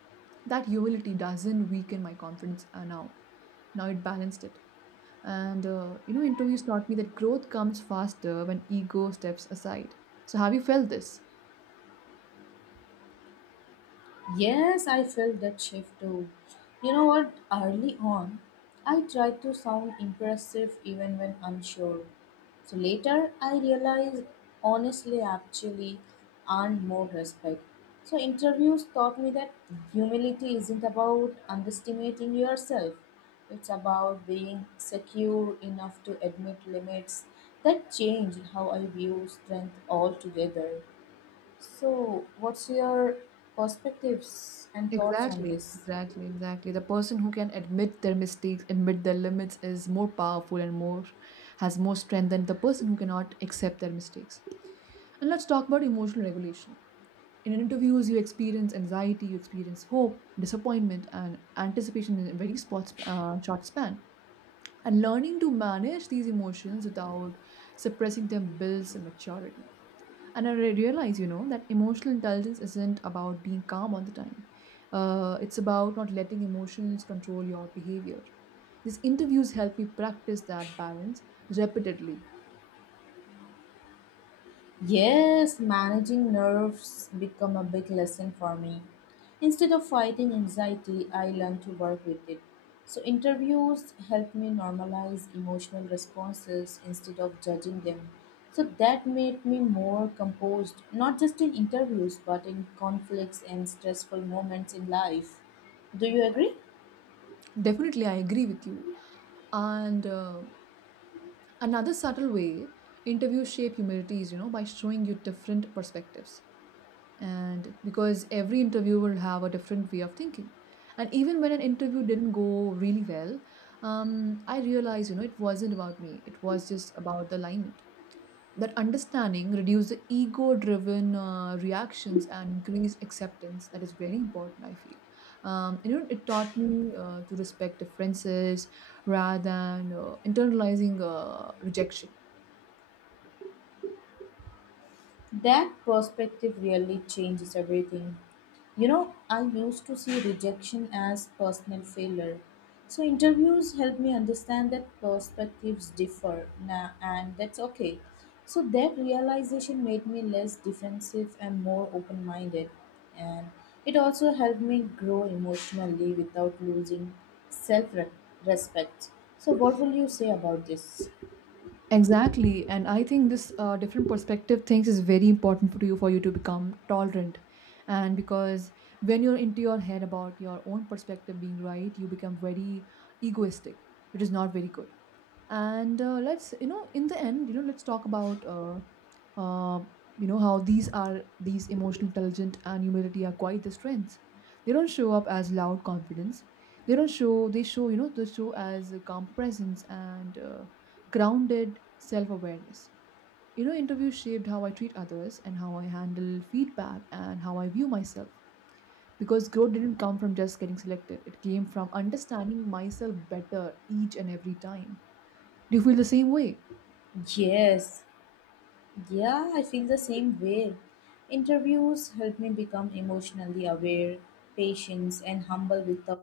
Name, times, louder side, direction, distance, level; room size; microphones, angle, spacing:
voice 1, 0.5-3.1 3.7-4.5 5.2-9.9 10.3-11.2 44.9-45.6 45.9-56.7 57.4-64.0 64.8-69.5 70.3-74.3 74.6-78.2 78.8-81.2 81.5-82.2 107.3-109.1 109.5-110.5 111.6-112.7 113.1-116.4 117.2-120.5 121.0-127.7 128.6-134.8 135.2-137.7 138.0-142.1 143.4-143.5 143.8-144.3 171.0-171.1 171.5-178.7 179.0-182.8 183.2-183.7 184.1-184.9 185.5-188.8 189.4-189.9 190.2-194.2 194.7-196.4 196.9-200.7 201.1-201.7 202.1-202.8 203.6-208.3 209.2-211.2 211.4-215.0 215.7-216.6, right 6 dB, 20° right, 0.4 m, -29 dB
voice 2, 14.2-16.3 16.8-18.4 18.9-22.0 22.7-24.2 24.6-25.4 25.6-26.0 26.5-27.6 28.1-32.9 33.7-34.6 35.1-37.0 37.6-40.8 41.8-43.2 43.6-43.7 44.0-44.2 44.7-45.6 63.0-63.1 80.6-80.7 84.8-86.8 87.1-88.8 89.4-92.1 93.0-93.8 94.1-98.1 98.6-105.2 105.9-106.5 108.8-108.9 126.5-126.6 132.1-132.2 136.3-136.5 145.4-148.2 148.8-149.8 150.1-152.4 153.0-158.0 158.6-160.5 160.8-162.7 163.2-163.5 163.9-167.1 167.7-168.1 168.4-168.8 169.5-170.8 217.2-217.8 219.1-220.8 221.3-224.2 224.6-226.1, left 10 dB, 45° left, 0.5 m, -28 dB
3.8 x 3.7 x 3.4 m
hypercardioid pair, 120°, 15 cm